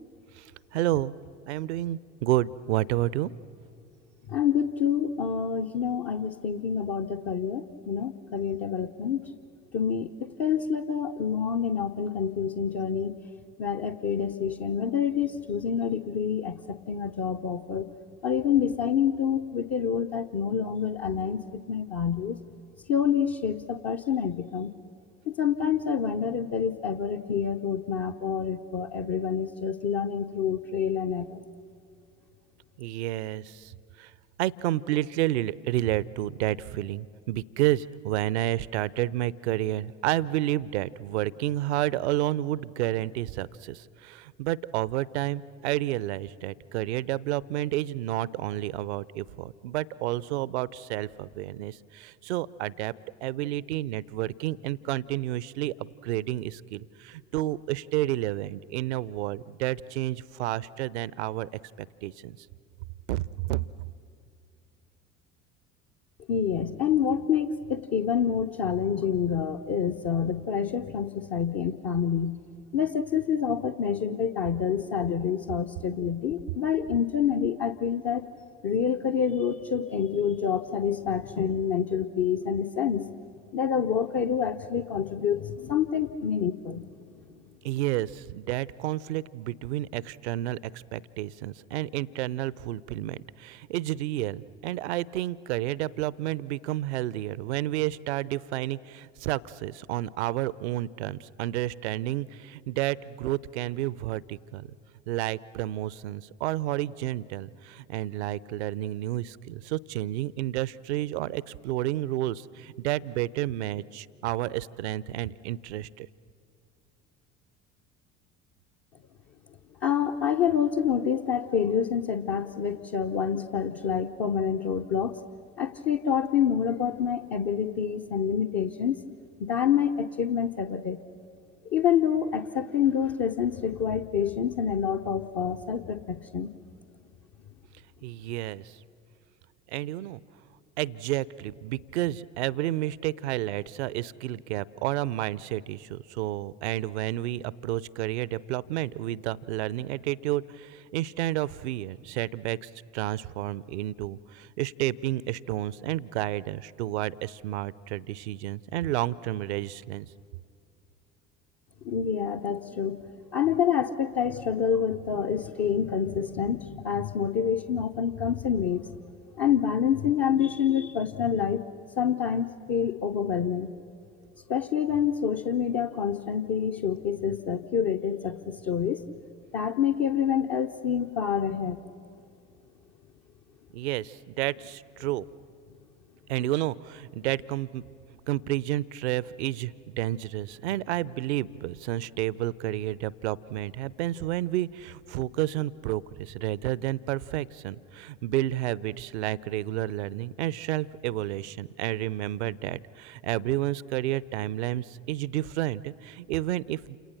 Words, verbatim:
Hello, I am doing good. What about you? I'm good too. Uh, you know, I was thinking about the career, you know, career development. To me, it feels like a long and often confusing journey where every decision, whether it is choosing a degree, accepting a job offer, or even deciding to quit a role that no longer aligns with my values, slowly shapes the person I become. And sometimes I wonder if there is ever a clear roadmap or if uh, everyone is just learning through trail and error. Yes, I completely rel- relate to that feeling because when I started my career, I believed that working hard alone would guarantee success. But over time, I realized that career development is not only about effort but also about self awareness. So, adaptability, networking, and continuously upgrading skill to stay relevant in a world that changes faster than our expectations. Yes, and what makes it even more challenging uh, is uh, the pressure from society and family, where success is often measured by titles, salaries, or stability. While internally, I feel that real career growth should include job satisfaction, mental peace, and a sense that the work I do actually contributes something meaningful. Yes, that conflict between external expectations and internal fulfillment is real, and I think career development become healthier when we start defining success on our own terms, understanding that growth can be vertical, like promotions, or horizontal, and like learning new skills. So, changing industries or exploring roles that better match our strength and interest. Uh, I have also noticed that failures and setbacks, which uh, once felt like permanent roadblocks, actually taught me more about my abilities and limitations than my achievements ever did. Even though accepting those lessons required patience and a lot of uh, self reflection. Yes, and you know, exactly because every mistake highlights a skill gap or a mindset issue. So, and when we approach career development with a learning attitude instead of fear, setbacks transform into stepping stones and guide us toward smarter decisions and long term resilience. Yeah, that's true. Another aspect I struggle with uh, is staying consistent, as motivation often comes in waves, and balancing ambition with personal life sometimes feel overwhelming, especially when social media constantly showcases uh, curated success stories that make everyone else seem far ahead. Yes, that's true. And you know that com- comparison trap is dangerous, and I believe sustainable career development happens when we focus on progress rather than perfection, build habits like regular learning and self evaluation, and remember that everyone's career timelines is different, even if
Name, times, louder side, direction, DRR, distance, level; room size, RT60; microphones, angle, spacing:
voice 1, 0.4-1.2 1.5-3.3 32.8-33.7 34.0-34.1 34.4-52.9 53.2-61.5 61.8-62.4 63.1-63.6 87.6-104.7 105.1-116.1 138.0-138.8 139.7-140.2 140.8-160.1 183.7-185.2 186.3-187.8 188.3-207.0, right 15 dB, 65° right, 21 dB, 0.7 m, -30 dB
voice 2, 4.3-9.2 9.7-13.1 13.6-17.9 18.2-21.4 21.7-22.4 22.9-24.7 25.3-31.4 66.3-72.4 72.7-78.3 78.6-83.1 83.5-86.8 119.8-125.2 125.6-129.0 129.4-131.0 131.7-136.5 161.8-163.0 163.3-168.8 169.4-171.6 172.0-173.7 174.5-179.0 179.5-181.8, left 8 dB, 45° left, 1 dB, 1.0 m, -27 dB
29.0 x 27.5 x 6.7 m, 2.5 s
figure-of-eight pair, 60°, 36 cm